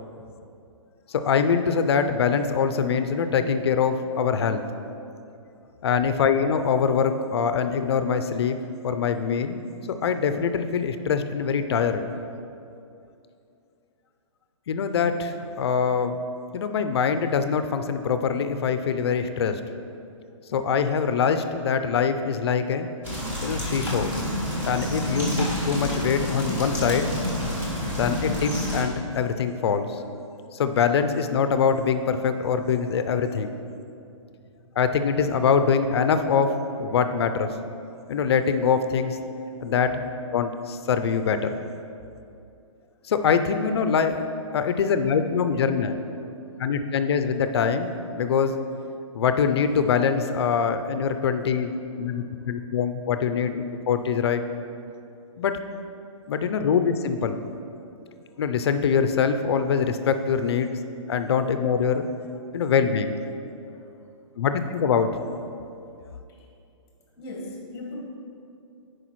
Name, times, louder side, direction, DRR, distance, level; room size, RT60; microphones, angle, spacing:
voice 1, 1.1-4.6 5.8-8.6 8.8-9.6 10.0-12.0 14.7-16.2 16.5-19.6 20.5-22.9 23.4-24.1 24.7-27.1 28.0-30.0 30.5-33.6 34.8-37.5 38.1-39.2 39.6-41.6 43.1-44.2 44.5-46.0 46.6-47.9 48.2-48.6 49.1-51.7 52.0-54.4 55.4-55.5 56.3-57.4 58.4-60.7 61.1-62.1 62.5-63.2 64.4-65.1, left 6 dB, 55° left, 9 dB, 0.5 m, -24 dB
sound 1, 23.0-28.8, left 1 dB, 10° right, 1.1 m, -28 dB
voice 2, 63.5-63.9 67.2-68.0, left 2 dB, 15° left, -1 dB, 1.3 m, -39 dB
9.7 x 4.9 x 3.1 m, 2.6 s
hypercardioid pair, 165°, 17 cm